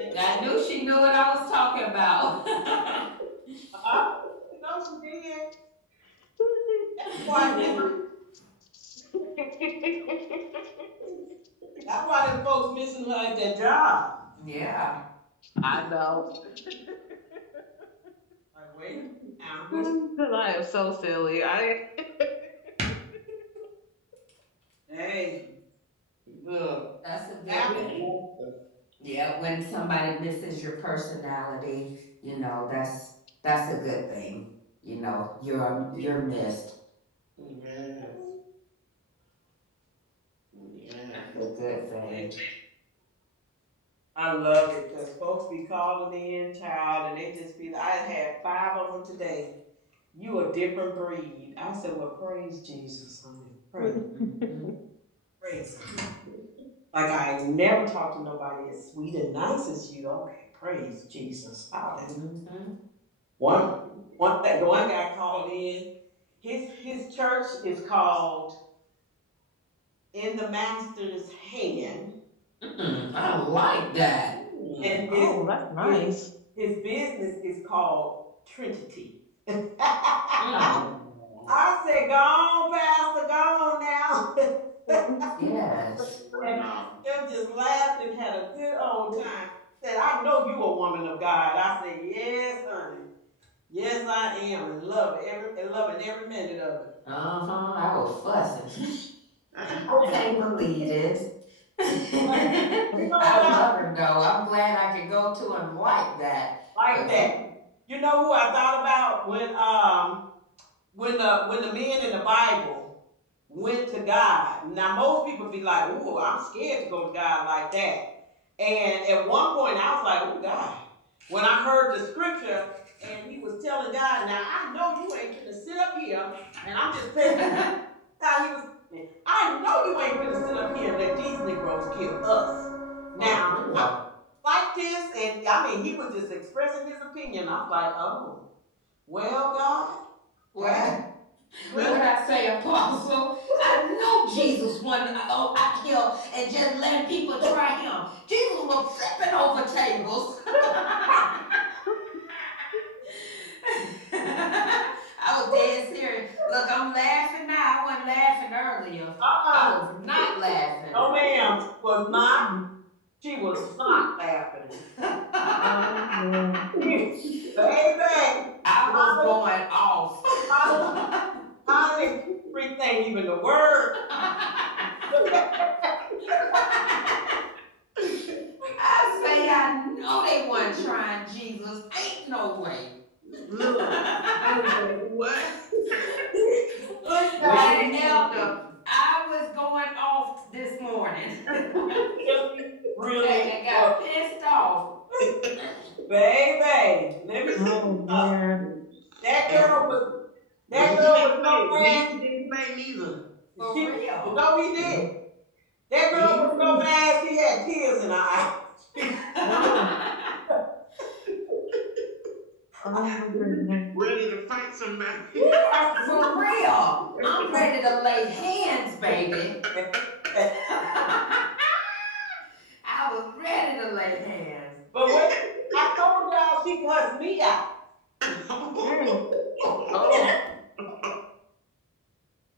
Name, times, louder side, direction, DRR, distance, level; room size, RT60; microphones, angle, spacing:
voice 1, 0.1-3.1 7.0-7.9 14.4-14.9 27.0-28.0 29.0-31.9 32.2-33.0 33.4-34.4 34.8-36.6 41.1-42.5 54.1-54.6 62.0-62.7 72.8-74.3 80.4-80.8 85.4-86.0 89.1-89.2 97.0-99.1 99.9-101.2 101.8-102.8 103.2-106.5 106.9-107.2 127.2-127.7 133.2-133.9 140.5-140.9 141.5-151.2 152.3-159.1 159.5-161.0 163.5-163.6 165.0-166.4 168.6-171.2 174.1-175.1 176.2-177.4 178.1-178.2 178.8-182.9 183.8-184.8 185.3-185.4 186.1-186.2 186.8-188.5 188.9-192.0 193.2-194.8 195.6-195.7 203.6-204.3 208.9-210.3 211.0-211.1 216.1-216.9 217.2-219.5 220.3-224.7 230.0-230.1, equal, 25° left, -7 dB, 0.9 m, -26 dB
voice 2, 4.6-5.4 7.3-7.7 11.9-14.0 18.6-19.1 19.4-19.8 24.9-25.3 27.5-27.7 35.9-36.1 42.1-42.2 44.2-49.5 50.1-53.5 53.7-53.9 55.4-56.1 56.9-60.2 60.6-62.0 63.4-63.6 64.2-65.8 66.4-68.4 70.1-72.1 74.8-75.3 75.8-76.0 76.6-78.1 78.5-78.7 79.0-79.1 79.5-80.7 81.5-84.5 84.9-85.0 86.4-86.5 87.0-89.4 89.8-93.0 93.7-96.8 99.9-100.1 100.8-100.9 102.3-102.4 103.1-103.5 106.8-107.3 107.9-110.2 110.9-112.9 113.5-118.0 118.6-120.8 121.3-122.6 123.0-127.3 128.2-128.6 128.9-129.0 129.3-132.4 133.1-133.8 134.4-138.4 139.1-139.9 140.6-140.9 141.7-141.9 143.5-143.8 147.4-147.5 150.5-150.7 151.1-151.2 155.5-155.6 156.4-156.5 159.2-159.7 160.9-161.5 161.8-162.4 163.2-164.4 166.8-167.0 167.6-168.3 168.9-169.3 170.5-170.8 171.7-172.1 172.5-173.8 175.1-175.4 178.6-178.7 186.3-186.6 187.0-187.7 192.3-192.4 193.0-193.4 193.7-193.9 195.1-195.3 196.1-197.5 198.1-198.3 199.2-200.0 200.7-202.0 203.7-203.8 204.4-205.0 205.9-208.5 209.0-209.1 209.6-209.7 210.5-210.6 211.0-211.1 212.7-213.0 215.3-215.8 220.3-220.4 224.9-225.3 225.7-227.6 230.1-230.3, equal, 30° right, -3 dB, 0.7 m, -24 dB
voice 3, 6.4-7.0 7.5-8.1 8.8-11.2 15.6-17.0 17.3-17.6 19.7-21.8 22.2-22.3 38.0-38.4 53.8-54.7 75.1-76.1 80.5-80.8 84.9-85.8 86.3-86.4 99.7-99.8 100.3-100.7 101.9-102.0 102.9-103.1 107.1-107.3 141.6-142.0 151.9-152.0 152.7-153.1 162.1-162.6 165.6-166.7 172.3-172.4 174.8-174.9 197.6-198.6 209.4-209.9 212.8-213.9 216.0-216.4 228.8-229.2 229.9-230.3, left 4 dB, 85° left, 6 dB, 0.3 m, -28 dB
voice 4, 18.9-19.3 25.4-25.5 26.3-26.8 27.5-28.5 37.4-38.1 40.5-41.3 55.9-56.4 63.5-63.6 74.2-75.0 80.5-81.5 86.3-86.9 99.5-99.9 162.3-162.4 163.8-164.0 166.7-166.9 167.4-167.5 172.4-172.5 175.2-175.3 178.0-178.8 179.1-179.9 180.6-180.9 183.2-184.0 184.4-186.3 187.4-188.5 191.5-192.3 192.8-192.9 197.5-197.9 198.6-198.8 199.2-199.9 200.7-203.2 204.8-205.0 206.1-206.8 209.0-209.1 209.6-209.7 211.3-212.1 213.0-215.8 217.1-217.4 219.6-219.7 220.2-220.3 225.1-225.4 228.2-229.9 231.0-231.1, right 2 dB, 80° right, 1 dB, 0.6 m, -31 dB
sound 1, 129.8-133.6 137.3-137.4, left 1 dB, ahead, 0.4 m, -33 dB
2.2 x 2.1 x 2.9 m, 0.71 s
head